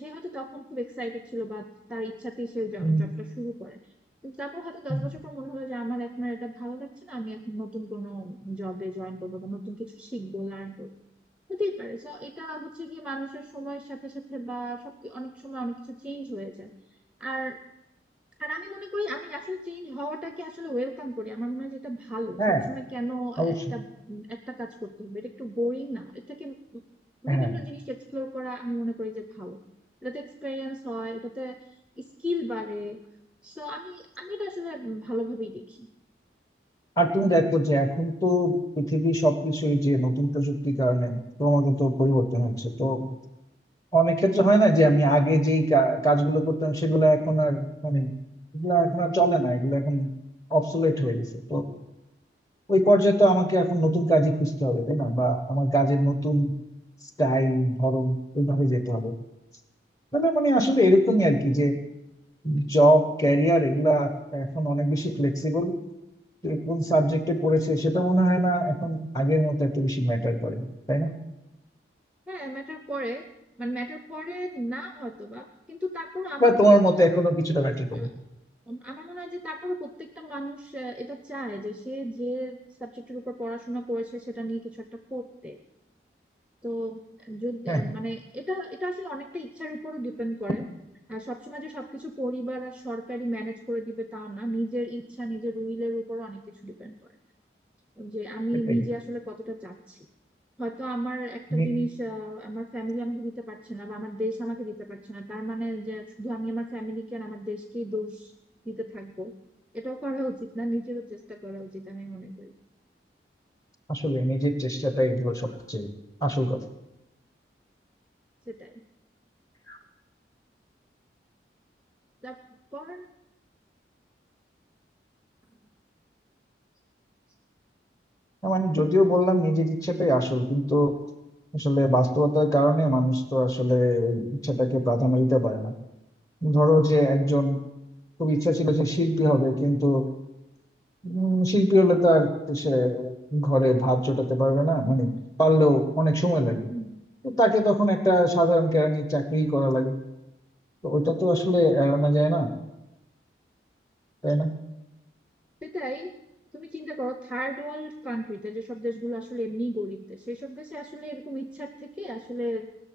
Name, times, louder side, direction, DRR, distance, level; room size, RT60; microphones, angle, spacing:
voice 1, 0.0-3.8 4.2-10.9 11.5-16.7 17.2-17.6 18.4-26.8 27.2-29.6 30.0-31.6 32.0-33.0 33.4-35.9 72.3-73.2 73.6-76.8 77.9-78.1 78.7-85.6 86.6-90.6 91.1-96.9 98.0-100.1 100.6-108.3 108.6-109.3 109.7-112.5 118.5-118.7 122.2-122.4 122.7-123.1 146.7-147.0 155.6-156.1 156.5-162.7, equal, 5° right, 6 dB, 0.7 m, -34 dB
voice 2, 2.8-3.1 4.9-5.1 22.4-22.6 23.4-23.5 27.3-27.6 37.0-43.0 43.9-48.2 48.5-50.1 50.5-51.6 52.7-56.5 57.2-59.2 60.1-61.8 62.4-65.7 66.4-71.2 76.4-78.1 87.7-87.8 98.7-98.8 101.5-101.7 113.9-115.9 116.2-116.6 119.7-119.8 128.4-131.0 131.5-135.7 136.4-137.6 138.2-140.1 141.0-145.1 145.4-146.7 147.2-150.0 150.8-152.5 154.2-154.6, equal, 20° left, 7 dB, 1.4 m, -22 dB
19.0 x 6.5 x 9.1 m, 0.90 s
head